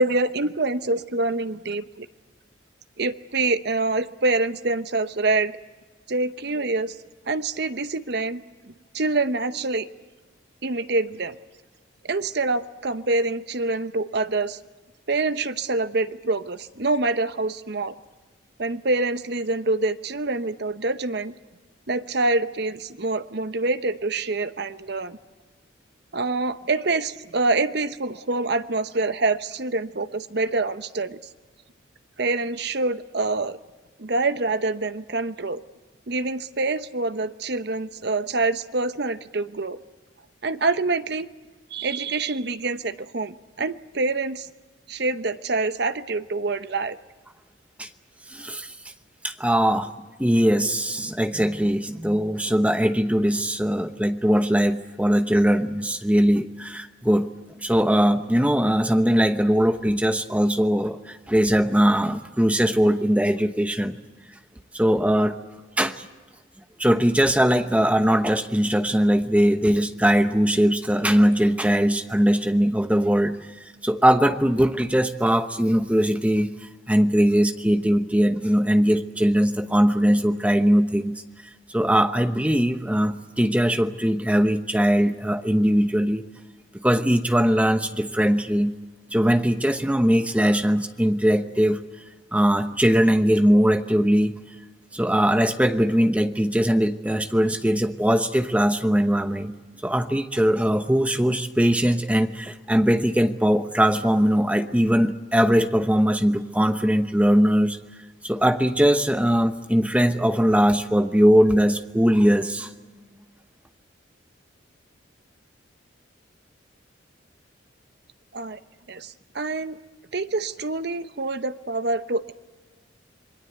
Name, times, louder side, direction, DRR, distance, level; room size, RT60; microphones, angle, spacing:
voice 1, 0.0-2.1 3.0-5.5 6.1-7.0 7.3-9.9 10.6-11.4 12.0-14.6 15.1-17.9 18.6-21.3 21.9-25.2 26.1-31.2 32.2-33.6 34.0-35.6 36.1-39.8 40.4-41.3 41.7-44.5 44.9-47.0 118.3-118.6 118.9-119.8 120.1-122.3, right 3 dB, 55° right, 12 dB, 0.9 m, -26 dB
voice 2, 48.3-48.7 49.2-49.9 50.2-57.3 57.6-64.0 64.7-65.4 65.8-66.1 66.8-73.4 73.8-76.5 76.9-81.2 81.7-86.2 86.7-88.7 89.1-91.8 92.3-94.4 94.9-99.6 99.8-107.8 108.2-112.7, equal, 5° right, 8 dB, 1.0 m, -20 dB
27.5 x 21.0 x 8.0 m, 1.3 s
head